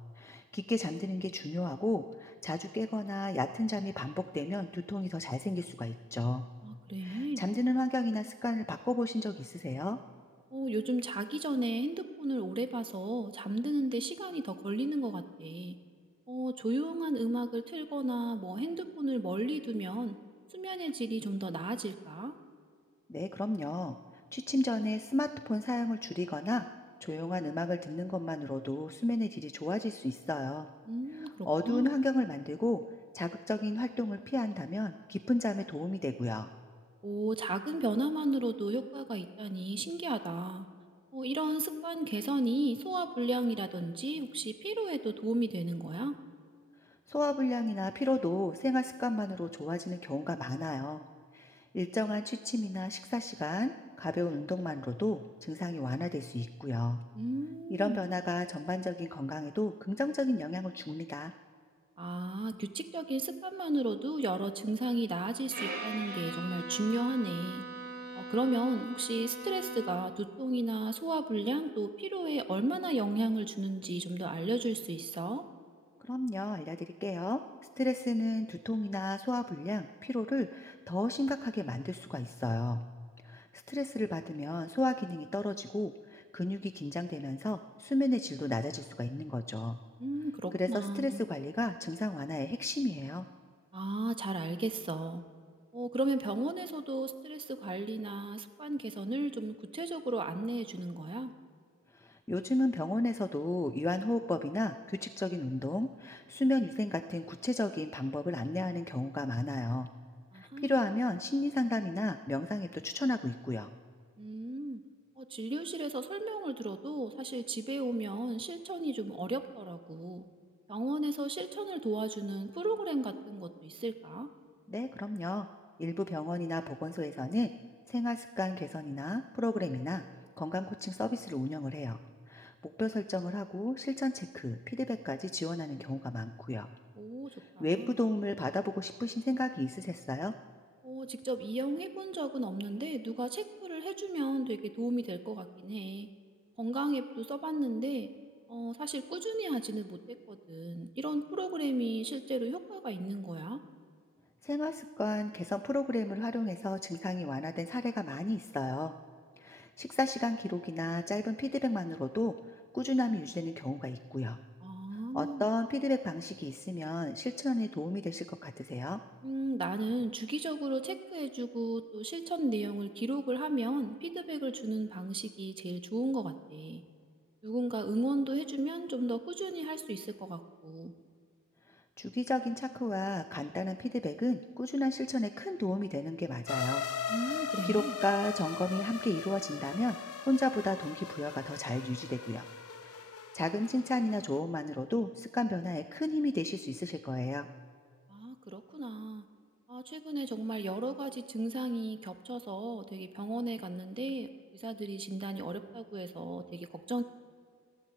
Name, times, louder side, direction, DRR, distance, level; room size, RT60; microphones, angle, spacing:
voice 1, 0.2-6.4 7.0-10.0 23.1-24.0 24.3-26.6 27.0-30.7 31.1-32.8 33.1-36.5 47.1-51.0 51.3-57.0 57.7-61.3 76.0-77.4 77.8-82.8 83.2-89.8 90.5-93.3 101.9-109.9 110.3-113.7 124.7-125.5 125.8-127.5 127.9-130.0 130.4-132.0 132.3-136.7 137.3-140.3 154.4-158.9 159.4-164.4 164.9-169.0 182.0-186.8 187.1-190.0 190.3-192.4 192.8-193.0 193.3-197.5, left 1 dB, 10° left, 9 dB, 0.4 m, -33 dB
voice 2, 6.6-7.4 10.5-15.8 16.3-20.1 20.5-22.4 30.9-31.9 37.0-40.7 41.1-46.2 57.1-58.1 62.0-67.6 68.1-75.4 90.0-91.2 93.7-95.2 95.7-101.3 110.3-110.8 114.2-114.8 115.2-120.3 120.7-124.3 137.0-137.3 137.6-138.0 140.8-146.1 146.6-148.1 148.5-150.0 150.3-153.6 164.6-165.5 169.2-176.8 177.4-180.9 187.1-187.9 198.1-199.2 199.7-207.0, right 2 dB, 25° right, 9 dB, 0.8 m, -35 dB
Bowed string instrument, 65.5-70.2, right 2 dB, 45° right, 3.5 m, -41 dB
sound 1, 186.5-194.4, left 7 dB, 80° left, 0.9 m, -39 dB
28.0 x 12.5 x 7.5 m, 2.1 s
head